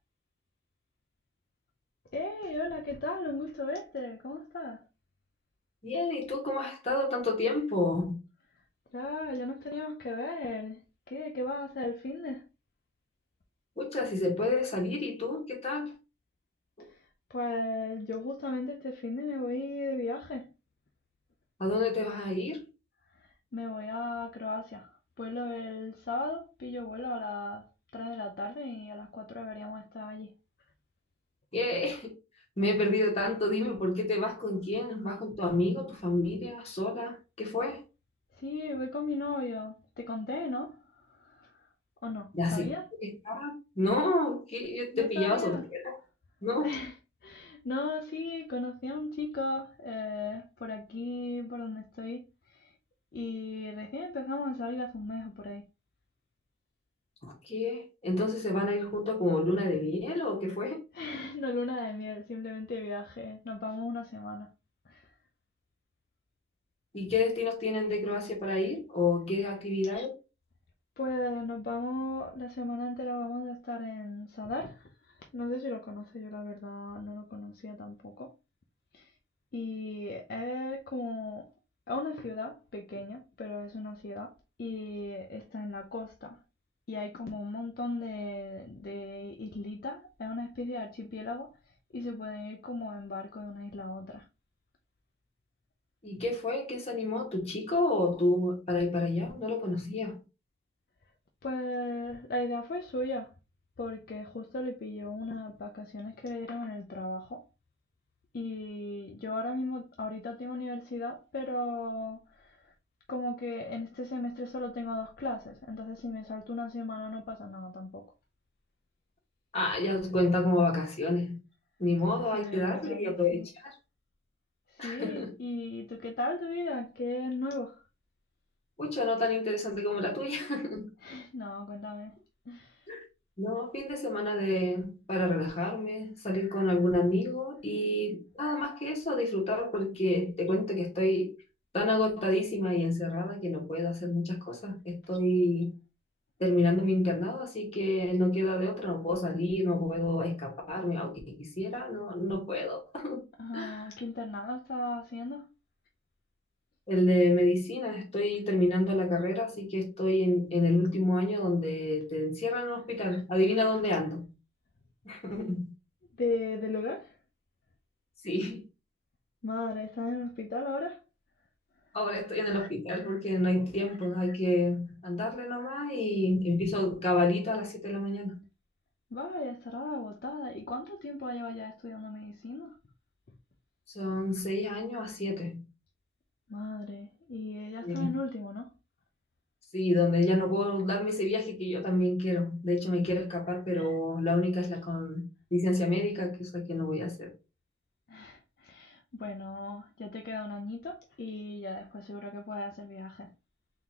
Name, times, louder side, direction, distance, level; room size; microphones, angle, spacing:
voice 1, 2.1-4.8 8.9-10.8 11.1-12.4 16.9-17.0 17.3-20.5 23.2-30.3 38.3-40.8 41.1-41.6 42.0-42.9 44.9-45.6 46.6-46.9 47.2-52.7 53.1-55.6 60.9-64.5 64.9-65.1 71.0-78.3 78.9-79.1 79.5-81.5 81.9-84.3 84.6-86.4 86.9-91.5 91.9-94.3 101.4-103.3 103.8-107.4 108.3-112.7 113.1-118.1 122.3-123.5 124.7-127.8 131.0-132.1 132.5-132.9 153.4-155.4 166.2-167.1 169.4-171.0 179.1-182.8 186.5-188.7 198.1-203.3, left 2 dB, 55° left, 0.5 m, -36 dB
voice 2, 5.8-8.1 13.8-15.9 21.6-22.6 31.5-32.1 32.6-37.8 42.3-42.7 43.0-45.9 46.4-46.7 57.2-60.8 66.9-70.1 96.0-100.2 119.5-121.4 121.8-123.7 124.8-125.3 128.8-130.9 132.9-133.0 133.4-141.3 141.7-145.7 146.4-153.2 153.5-153.8 156.9-164.2 165.0-165.7 168.2-168.6 171.9-178.4 183.9-185.6 187.8-188.1 189.7-195.2 195.5-197.3, left 2 dB, 35° left, 1.4 m, -29 dB
3.8 x 3.5 x 2.8 m
head